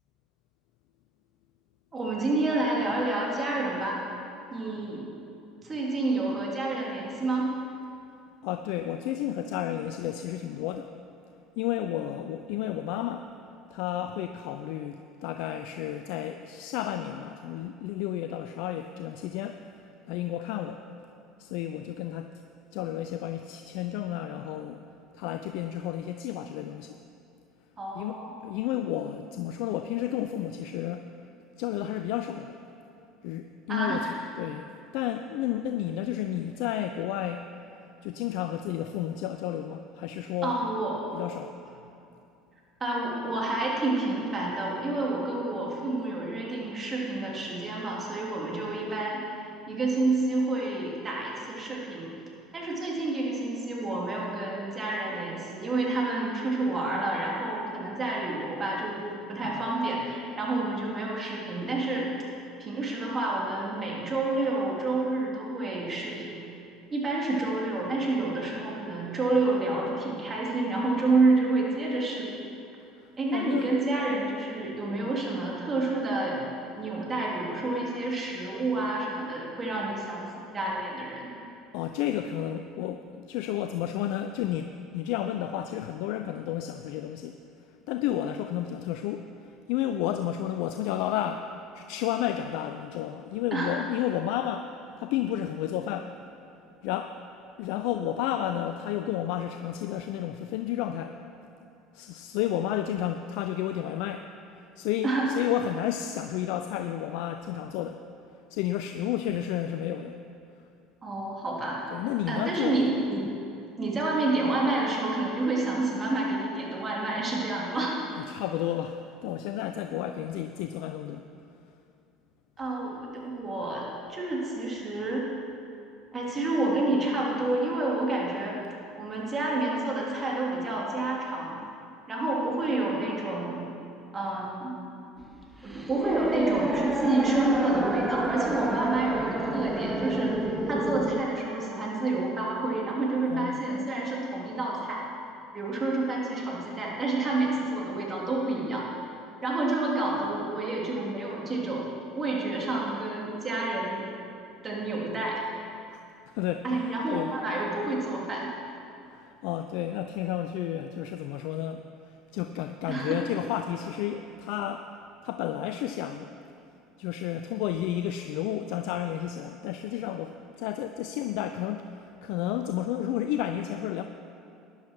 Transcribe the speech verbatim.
我们今天来聊一聊家人吧。你最近有和家人联系吗？啊，对，我最近和家人联系的其实挺多的，因为我我因为我妈妈她会考虑大概是在下半年吧，从六六月到十二月这段期间来英国看我，所以我就跟她交流了一些关于签证啊，然后她来这边之后的一些计划之类的东西。因为哦，因为我怎么说呢，我平时跟我父母其实交流的还是比较少的，只因为我从啊，对，但那那你呢？就是你在国外就经常和自己的父母交交流吗？还是说哦，我，比较少？呃，我还挺频繁的，因为我跟我父母有约定视频的时间嘛，所以我们就一般一个星期会打一次视频。但是最近这个星期我没有跟家人联系，因为他们出去玩儿了，然后可能在旅游吧，就不太方便，然后我们就没有视频。但是平时的话，我们每周六周日都会视频。一般是周六，但是有的时候可能周六聊得挺开心，然后周日就会接着视频。哎，那哦，那你跟家人就是有没有什么特殊的纽带，比如说一些食物啊什么的，会让你想起家里面的人？哦，这个可能我就是我怎么说呢？就你你这样问的话，其实很多人可能都会想这些东西，但对我来说可能比较特殊，因为我怎么说呢？我从小到大是吃外卖长大的，你知道吗？因为我因为我妈妈她并不是很会做饭，然然后我爸爸呢，他又跟我妈是长期的是那种是分居状态，所以我妈就经常她就给我点外卖，所以所以我很难想出一道菜就是我妈经常做的，所以你说食物确实是是没有的。哦，好吧，对，那你呃，呢？就但是你你你在外面点外卖的时候，可能就会想起妈妈给你点的外卖，是这样的吗？也差不多吧。但我现在在国外，肯定自己自己做饭更多。呃，我就是其实，哎，其实我跟你差不多，因为我感觉我们家里面做的菜都比较家常，然后不会有那种，嗯，不会有那种就是记忆深刻的味道。而且我妈妈有一个特点，就是她做菜的时候喜欢自由发挥，然后你就会发现，虽然是同一道菜，比如说是番茄炒鸡蛋，但是她每次做的味道都不一样。然后这么搞得我也就没有这种味觉上跟家人的纽带。对哎，然后我对，爸爸又不会做饭。哦对，那听上去就是怎么说呢？就感感觉这个话题其实它它本来是想就是通过一一个食物将家人联系起来，但实际上我在在在现代可能可能怎么说呢？如果是一百年前或者两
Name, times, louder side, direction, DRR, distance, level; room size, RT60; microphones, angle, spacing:
voice 1, 1.9-4.0 4.5-5.1 5.6-7.5 27.8-28.3 33.7-34.2 40.4-41.0 42.8-49.2 49.7-52.1 52.5-62.1 62.6-66.5 66.9-72.5 73.2-76.4 76.8-80.3 80.5-81.3 93.5-93.8 105.0-105.3 111.0-112.0 112.3-113.3 113.8-118.0 122.6-125.3 126.1-128.6 129.0-131.6 132.1-133.6 134.1-134.8 135.6-145.0 145.5-148.8 149.4-151.9 152.1-154.1 154.6-155.4 156.6-158.5 162.9-163.2, right 2 dB, 30° right, -3 dB, 3.5 m, -29 dB
voice 2, 8.4-10.9 11.6-13.3 13.7-19.6 20.1-20.8 21.4-22.3 22.7-24.8 25.1-27.0 27.9-28.2 28.4-31.1 31.6-32.6 33.2-34.1 34.4-34.7 34.9-37.5 38.0-40.6 41.1-41.6 59.4-59.6 73.3-73.7 74.9-75.1 81.7-87.4 87.9-89.3 89.7-91.5 91.7-96.1 96.8-97.2 97.6-101.2 101.9-104.3 104.8-108.0 108.5-110.2 111.9-112.7 118.2-121.3 143.3-143.6 155.9-156.0 156.3-157.4 159.1-164.9 165.2-166.3 167.0-174.0, left 11 dB, 70° left, 8 dB, 0.4 m, -32 dB
sound 1, 135.2-141.2, right 1 dB, 10° right, 1.1 m, -29 dB
13.5 x 10.5 x 4.7 m, 2.6 s
hypercardioid pair, 75°, 0 cm